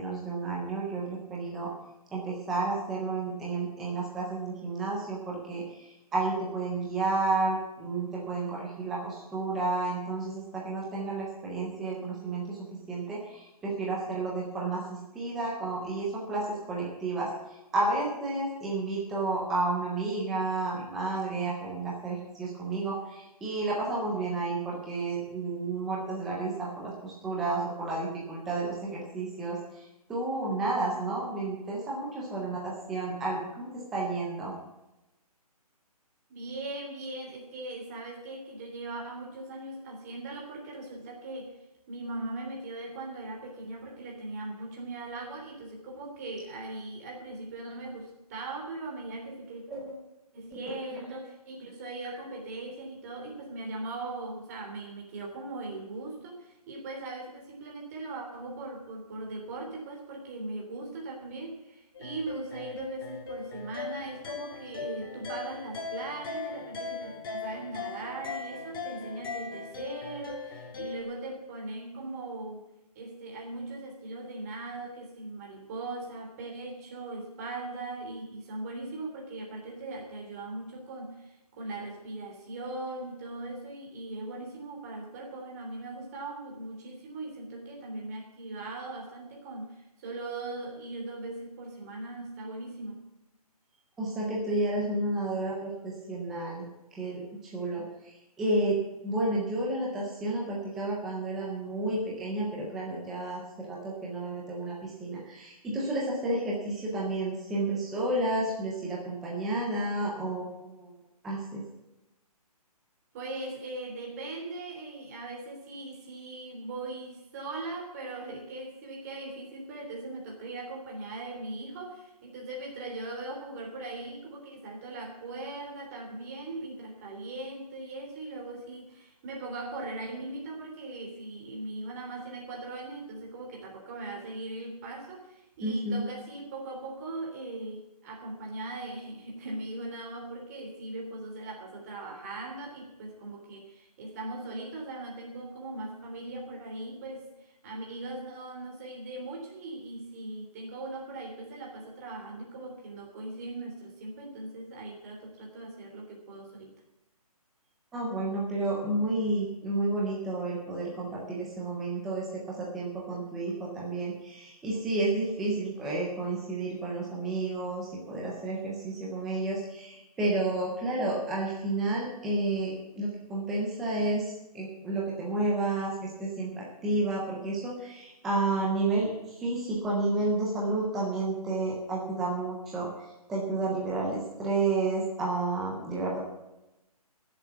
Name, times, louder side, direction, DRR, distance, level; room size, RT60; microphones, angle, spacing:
voice 1, 0.0-1.7 2.1-34.5 49.7-49.9 50.5-50.7 51.1-51.2 52.1-52.2 94.0-96.6 96.9-97.2 97.5-98.8 99.0-110.9 111.2-111.6 135.6-136.0 157.9-186.2, right 2 dB, ahead, -4 dB, 0.4 m, -31 dB
voice 2, 36.3-41.6 41.9-49.6 50.3-72.6 72.9-93.0 113.1-156.7, right 2 dB, 25° right, 0 dB, 3.3 m, -39 dB
sound 1, 61.9-71.0, left 5 dB, 35° left, 1.9 m, -39 dB
13.5 x 7.4 x 8.1 m, 0.96 s
hypercardioid pair, 165°, 20 cm